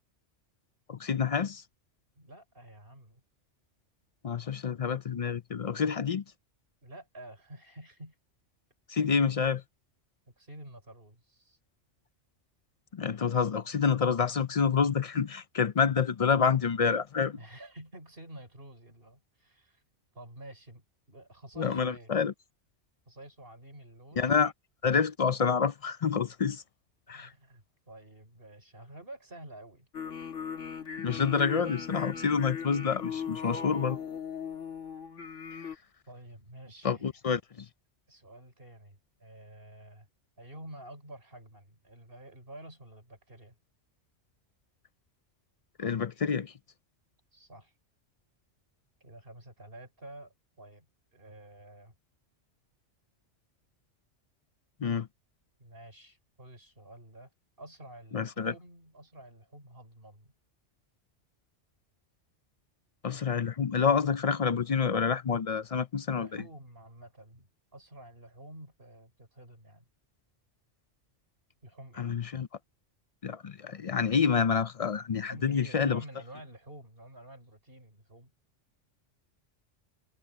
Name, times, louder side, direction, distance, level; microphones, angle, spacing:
voice 1, 0.9-1.6 4.2-6.2 8.9-9.6 12.9-17.4 21.6-22.3 24.2-24.5 24.8-26.6 27.1-27.3 31.0-34.0 36.8-37.7 45.8-46.5 54.8-55.1 58.1-58.5 63.0-66.3 72.0-72.5 73.2-76.0, left 6 dB, 50° left, 0.4 m, -28 dB
voice 2, 2.2-3.2 6.8-8.2 10.4-11.6 17.4-19.8 20.1-22.1 23.1-24.3 27.1-29.9 36.1-37.1 38.1-40.1 40.4-43.6 47.3-47.7 49.0-50.9 51.1-51.9 55.6-57.3 57.6-60.3 66.1-69.8 71.6-72.2 75.1-78.3, right 1 dB, 50° right, 6.9 m, -49 dB
sound 1, 29.9-35.8, left 6 dB, 75° left, 2.1 m, -38 dB
omnidirectional pair, 1.3 m